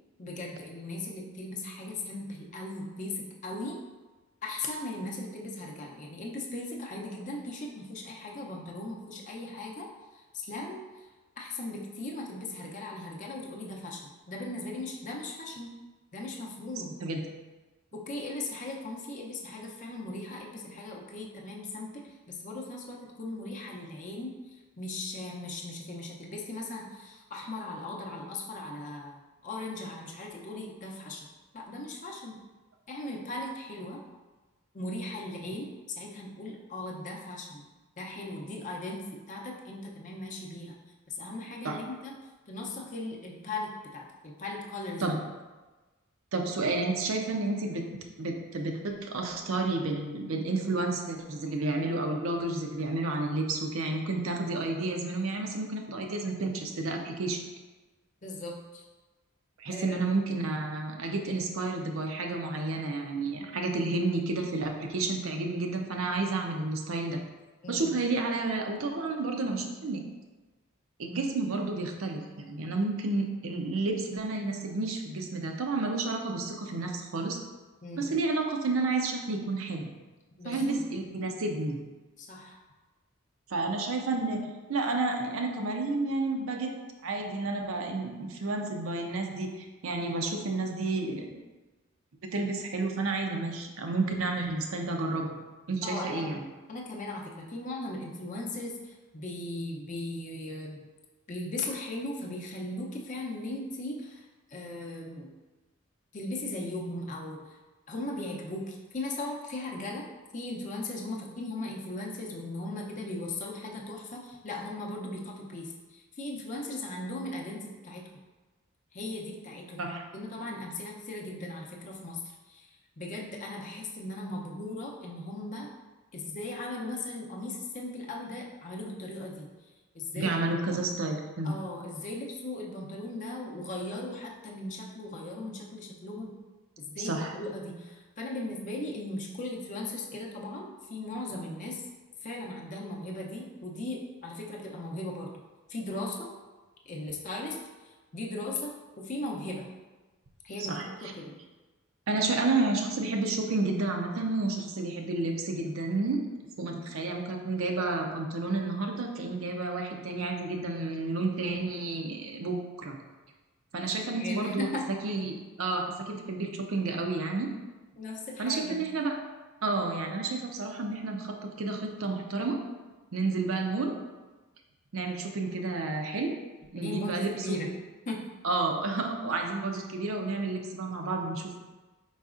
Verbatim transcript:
بجد الناس اللي بتلبس حاجه سيمبل قوي وبيزك قوي احسن من الناس اللي بتلبس هرجله. يعني البس بيزك عادي جدا، تي شيرت ما فيهوش اي حاجه، بنطلون ما فيهوش اي حاجه، سلام، احسن بكتير ما تلبس هرجله على هرجله وتقولي ده فاشن. ده بالنسبه لي مش ده مش فاشن، ده مش مفهوم جدا. اوكي البس الحاجه كونفي، البس الحاجه فعلا مريحه، البس الحاجه اوكي تمام سامبل، بس برضه في نفس الوقت تكون مريحه للعين. مش مش مش مش هتلبسي مثلا احمر على اخضر على اصفر على اورنج على مش عارفه تقولي ده فاشن. لا ده مش فاشن. اعمل باليت حلوه مريحه للعين، ساعتها نقول اه ده فاشن، ده حلو، دي الايدنتي بتاعتك انت تمام ماشي بيها. بس اهم حاجه ان انت تنسق الباليت بتاعتك، الباليت كولرز. طب طب سؤال، انت شايفه ان انت بت بت بتتاثري بالانفلونسرز اللي بيعملوا او البلوجرز اللي بيعملوا عن اللبس وكده، يعني ممكن تاخدي ايدياز منهم؟ يعني مثلا ممكن اخد ايدياز من بنترست، ده ابلكيشن بالظبط، بحس ان انا ممكن اجيت انسبايرد باي حاجه معينه، يعني حاجه تلهمني كده في الابلكيشن تعجبني جدا، فانا عايزه اعمل الستايل ده، بشوف هيليق عليا ولا لا. وطبعا برضه انا بشوف ان الجسم برضه بيختلف، يعني انا ممكن اللبس ده ما يناسبنيش في الجسم ده. طبعا ملوش علاقه بالثقه في النفس خالص، بس ليه علاقه في ان انا عايز شكلي يكون حلو، فهلبس اللي يناسبني. صح. فانا شايفه ان لا، انا انا كمريم يعني بجد عادي ان انا بقى انفلونسد باي الناس دي، يعني بشوف الناس دي بتلبس حلو فانا عايزه ماشي، ممكن نعمل الستايل ده اجربه. انت شايفه ايه يعني؟ انا كمان على فكره في معظم الانفلونسرز بي بي بيلبسوا حلو، فبيخلوكي فعلا ان انت تلبسي زيهم او هم بيعجبوكي. في ناس طبعا فيها رجاله، في انفلونسرز هم فاكرين هم انفلونسرز وان هم كده بيوصلوا حاجه تحفه، لا هم برضو بيكوبي بيست. في انفلونسرز عندهم الايدنتي بتاعتهم، هي دي بتاعتهم. لان طبعا امثله كتيره جدا على فكره في مصر. بجد انا بحس ان انا مبهوره ان هم ازاي عملوا مثلا القميص السيمبل قوي ده عملوه بالطريقه دي، ازاي عملوا كذا ستايل، اه ازاي لبسوا البنطلون ده وغيروا حتى من شكله وغيروا من شكل شكلهم ازاي بالطريقه دي. فانا بالنسبه لي ان مش كل الانفلونسرز كده، طبعا في معظم الناس فعلا عندها الموهبه دي، ودي على فكره بتبقى موهبه برضه. في دراسه الستايلست دي دراسه وفي موهبه، هي صح كده. انا شو انا شخص بيحب الشوبينج جدا عامه، وشخص بيحب اللبس جدا فوق ما تتخيلي. ممكن اكون جايبه بنطلون النهارده تلاقيني جايبه واحد تاني عادي جدا من لون تاني بكره. فانا شايفه ان انت برضه حاساكي اه حاساكي بتحبي الشوبينج قوي يعني نفس الحاجه. فانا شايفه ان احنا بقى اه يعني انا شايفه بصراحه ان احنا نخطط كده خطه محترمه، ننزل بقى المول نعمل شوبينج كده حلو، نجيب بقى لبس اه وعايزين بادجت كبيره ونعمل لبس بقى مع بعض ونشوف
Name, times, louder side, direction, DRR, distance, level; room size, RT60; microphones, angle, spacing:
voice 1, 0.2-3.8 4.4-11.1 11.4-15.7 16.1-16.9 17.9-31.3 31.5-32.4 32.9-34.0 34.7-37.6 38.0-40.8 41.1-42.1 42.5-45.0 58.2-58.8 59.7-60.0 67.6-67.9 77.8-78.1 80.4-80.8 82.2-82.6 95.8-96.4 96.7-100.8 101.3-105.3 106.1-107.6 107.9-110.1 110.3-118.0 118.9-125.7 126.1-130.4 131.4-136.3 136.8-141.8 142.2-145.4 145.7-146.3 146.9-149.7 150.4-151.3 163.8-164.8 167.9-168.8 176.8-177.7 178.1-178.2, left 2 dB, 40° left, -1 dB, 0.6 m, -38 dB
voice 2, 46.3-47.9 48.2-57.4 59.6-67.2 67.7-70.0 71.0-77.4 78.0-79.9 80.4-81.8 83.5-86.7 87.0-91.4 92.3-95.3 95.7-96.5 119.8-120.0 130.1-131.6 137.0-137.3 150.7-150.9 152.1-156.2 156.6-163.0 163.7-167.5 168.4-169.2 169.6-172.6 173.1-173.9 174.9-176.4 176.7-177.7 178.4-181.6, right 3 dB, 85° right, 3 dB, 0.6 m, -31 dB
4.9 x 4.0 x 2.4 m, 1.2 s
head